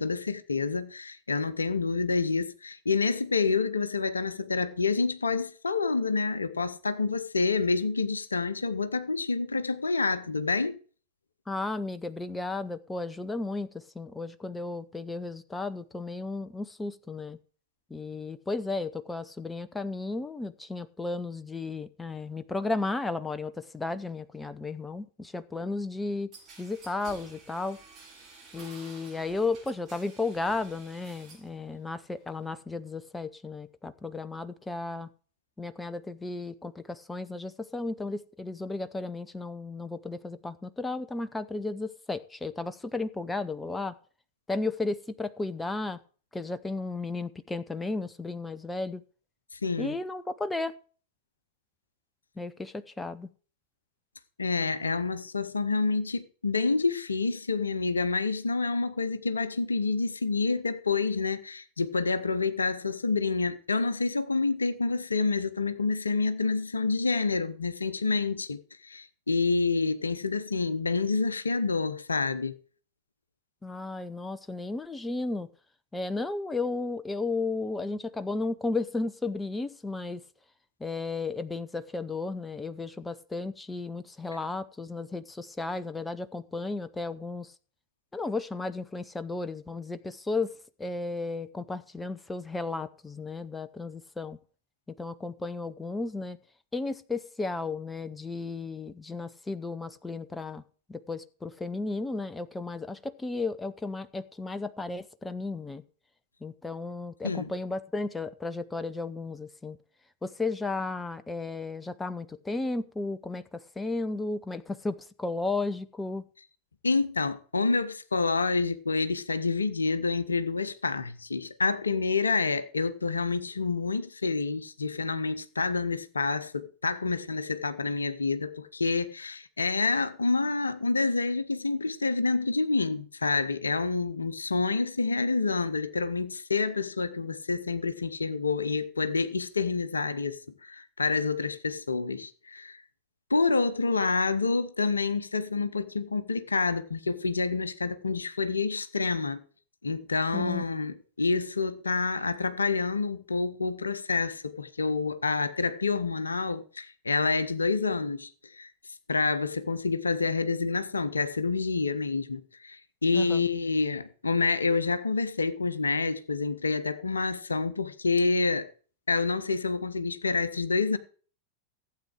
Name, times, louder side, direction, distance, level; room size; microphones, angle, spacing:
voice 1, 0.0-10.8 49.5-50.0 54.4-72.6 107.2-107.5 116.8-142.8 143.3-149.4 149.8-158.7 159.1-168.7 169.1-171.0, left 4 dB, 75° left, 0.9 m, -28 dB
voice 2, 11.5-17.4 17.9-26.3 26.6-27.8 28.5-35.1 35.6-44.0 44.5-46.0 46.3-49.0 49.8-50.8 52.4-53.3 73.6-75.5 75.9-80.2 80.8-87.5 88.1-94.4 95.0-96.4 96.7-100.6 100.9-105.8 106.4-109.8 110.2-116.2 150.3-150.6 163.1-163.5, left 3 dB, 10° left, 0.8 m, -34 dB
sound 1, 26.3-31.5 31.9-32.5, right 4 dB, 30° right, 7.0 m, -51 dB
15.5 x 8.3 x 4.8 m
figure-of-eight pair, 90°, 0 cm